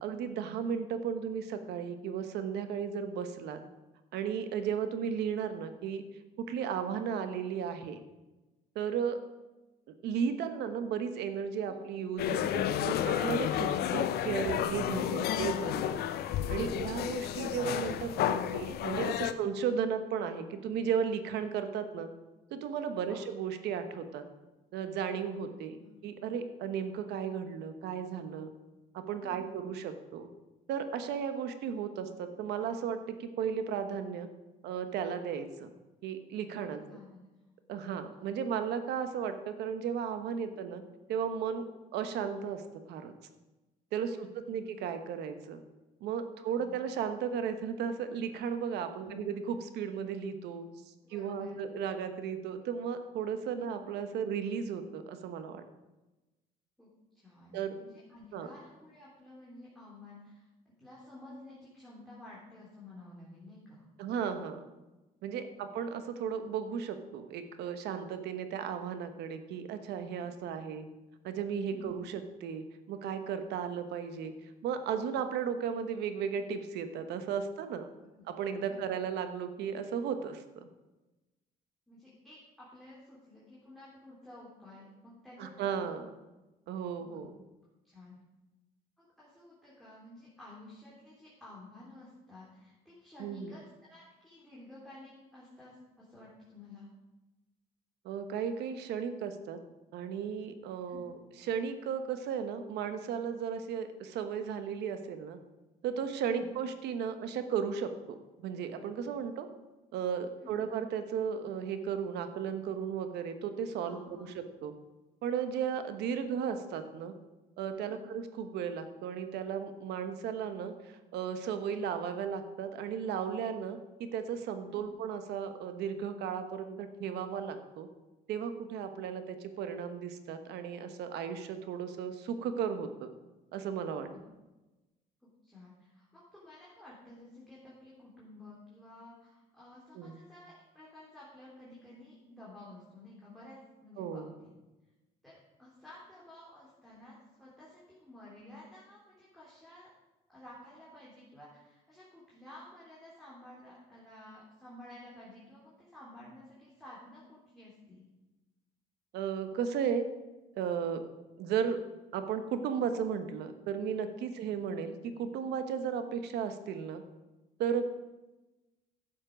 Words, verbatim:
अगदी दहा मिनिटं पण तुम्ही सकाळी किंवा संध्याकाळी जर बसलात आणि अ, जेव्हा तुम्ही लिहिणार ना, की कुठली आव्हानं आलेली आहे, तर अ, लिहिताना ना बरीच एनर्जी आपली यूज होते. कुठलीही गोष्ट इतकी एनर्जी घेण्यासारखी नाहीये. आणि ह्या गोष्टी जेव्हा म्हणतात ना, म्हणजे असं संशोधनात पण आहे, की तुम्ही जेव्हा लिखाण करतात ना, तर तुम्हाला बऱ्याचशा गोष्टी आठवतात. अ, जाणीव होते, की अरे, अ, नेमकं काय घडलं? काय झालं? आपण काय करू शकतो? तर अशा या गोष्टी होत असतात. तर मला असं वाटतं, की पहिले प्राधान्य अ, त्याला द्यायचं, की लिखाणाचं. लिखाणाला. हां, म्हणजे मला का असं वाटतं, कारण जेव्हा आव्हान येतं ना, तेव्हा मन अशांत असतं फारच. त्याला सुचत नाही की काय करायचं. मग थोडं त्याला हां. शांत करायचं ना, तर असं लिखाण बघा आपण कधी-कधी खूप स्पीडमध्ये लिहितो किंवा बरोबर. असं रागात लिहितो. तर मग थोडंसं ना आपलं असं रिलीज होतं, असं मला वाटतं. खूप छान. तर म्हणजे हां. लिखाणामुळे आपलं म्हणजे आव्हानातला समजण्याची क्षमता वाढते असं म्हणावं लागेल, नाही का? हां, हां. म्हणजे आपण असं थोडं बघू शकतो एक अ, शांततेने त्या आव्हानाकडे, की अच्छा हे असं आहे. अच्छा मी हे करू शकते. मग काय करता आलं पाहिजे. मग अजून आपल्या डोक्यामध्ये वेगवेगळ्या टिप्स येतात. असं असतं ना, आपण एकदा करायला नक्कीच. लागलो, की असं होत असतं. म्हणजे एक आपल्याला सुचलं, की पुन्हा पुढचा उपाय, मग त्याच्यात बदल. हां. हो, वाह! हो. खूप छान. मग असं होतं का, म्हणजे आयुष्यातले जे आव्हानं असतात, ते हं, क्षणिक हं. असतात, की दीर्घकालीन असतात असं वाटतं तुम्हाला? अ, काही-काही क्षणिक असतात आणि अ, हं. क्षणिक अ, कसं आहे ना, माणसाला जर अशी सवय झालेली असेल ना, तर तो क्षणिक हं, गोष्टी ना अशा करू शकतो. म्हणजे आपण कसं म्हणतो अ, हं. थोडंफार त्याचं अ, हे करून, आकलन करून वगैरे तो ते सॉल्व्ह हां, करू हां. शकतो. पण ज्या दीर्घ असतात ना, अ, त्याला हं. खरंच खूप वेळ लागतो आणि त्याला माणसाला ना अ, सवयी लावाव्या लागतात आणि लावल्या ना, की त्याचा समतोल पण असा अ, दीर्घ काळापर्यंत ठेवावा लागतो. तेव्हा कुठे आपल्याला त्याचे परिणाम दिसतात आणि असं आयुष्य थोडंसं सुखकर होतं, असं मला वाटतं. खूप छान. मग तुम्हाला काय वाटतं जसं की आता आपले कुटुंब किंवा अ, हं. समाजाचा एक प्रकारचा आपल्यावर कधी-कधी दबाव असतो नाही का, बऱ्याच म्हणजे हो. बाबतीत. तर असा दबाव असताना स्वतःसाठी मर्यादा म्हणजे कशा राखायला पाहिजे किंवा अशा कुठल्या मर्यादा सांभाळायला सांभाळायला पाहिजे किंवा मग ते सांभाळण्यासाठी साधनं कुठली असतील? अ, कसं आहे अ, जर आपण कुटुंबाचं म्हटलं, तर मी नक्कीच हे म्हणेल, की कुटुंबाच्या जर अपेक्षा असतील ना, तर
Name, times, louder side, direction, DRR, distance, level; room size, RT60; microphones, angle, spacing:
voice 1, 0.0-3.6 4.1-6.0 6.4-8.0 8.7-9.2 10.0-16.0 16.5-22.1 22.5-24.2 24.7-25.8 26.0-28.5 28.9-30.3 30.7-34.3 34.6-35.7 36.0-36.8 37.7-40.8 41.1-41.6 41.9-42.6 42.9-43.1 43.9-45.6 46.0-50.6 51.1-55.6 57.5-57.7 58.3-58.5 64.0-64.6 65.2-70.8 71.2-74.3 74.6-77.9 78.3-80.7 85.4-86.1 86.7-87.3 93.2-93.5 98.0-99.6 99.9-101.1 101.5-105.4 105.8-109.5 109.9-114.7 115.2-117.1 117.6-127.9 128.3-133.1 133.5-134.1 139.9-140.2 144.0-144.3 159.1-160.1 160.5-161.0 161.4-161.8 162.1-167.0 167.6-167.9, right 7 dB, 80° right, 9 dB, 1.1 m, -35 dB
sound 1, 12.2-19.3, left 11 dB, 70° left, 0.6 m, -31 dB
voice 2, 16.6-16.9 19.3-19.5 23.0-23.2 25.7-25.9 29.2-29.5 36.7-37.3 38.2-38.4 40.5-40.7 44.1-44.5 46.4-46.8 49.0-49.3 51.0-51.6 53.6-53.8 56.8-60.4 60.8-63.9 70.2-70.5 71.7-71.9 78.0-78.2 78.6-78.8 81.9-86.0 87.0-87.3 87.8-88.2 89.0-96.9 100.9-101.0 106.2-106.5 110.4-110.6 113.8-114.3 117.8-118.1 124.7-124.9 134.0-134.2 135.2-144.5 145.2-149.9 150.3-158.1 164.3-164.4, left 2 dB, ahead, -8 dB, 3.2 m, -53 dB
11.5 x 7.4 x 5.1 m, 1.1 s
cardioid pair, 110°, 17 cm